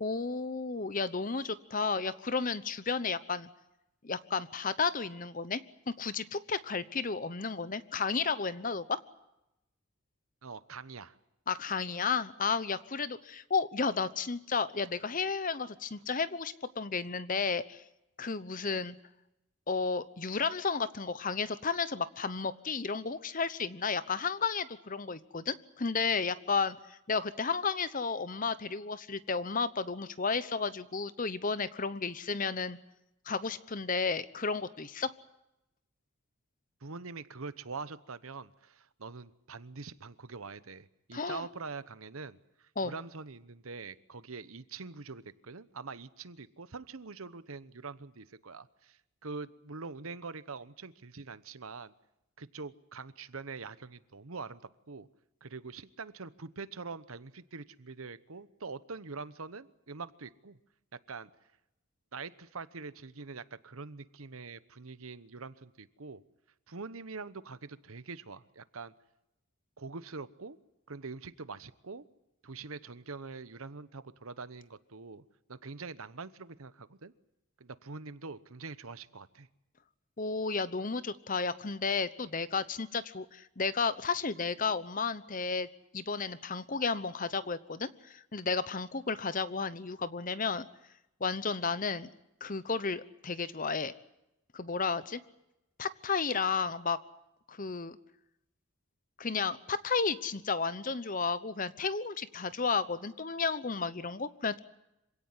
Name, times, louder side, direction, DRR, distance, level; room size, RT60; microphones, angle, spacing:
voice 1, 0.0-3.5 4.0-5.6 5.9-9.0 11.5-17.8 18.2-19.0 19.7-32.8 33.3-35.1 41.1-41.5 42.8-42.9 80.2-85.7 85.9-90.7 91.2-92.1 92.4-93.9 94.5-95.2 95.8-97.0 97.5-98.0 99.2-104.6, left 5 dB, 40° left, 15 dB, 0.9 m, -32 dB
voice 2, 10.4-11.2 36.8-51.9 52.4-54.6 54.9-55.1 55.4-60.6 61.1-61.3 62.1-66.2 66.7-68.9 69.8-70.6 70.9-72.0 72.4-75.2 75.5-77.1 77.6-79.5, right 4 dB, 75° right, 15 dB, 1.0 m, -44 dB
26.5 x 17.0 x 9.7 m, 0.90 s
head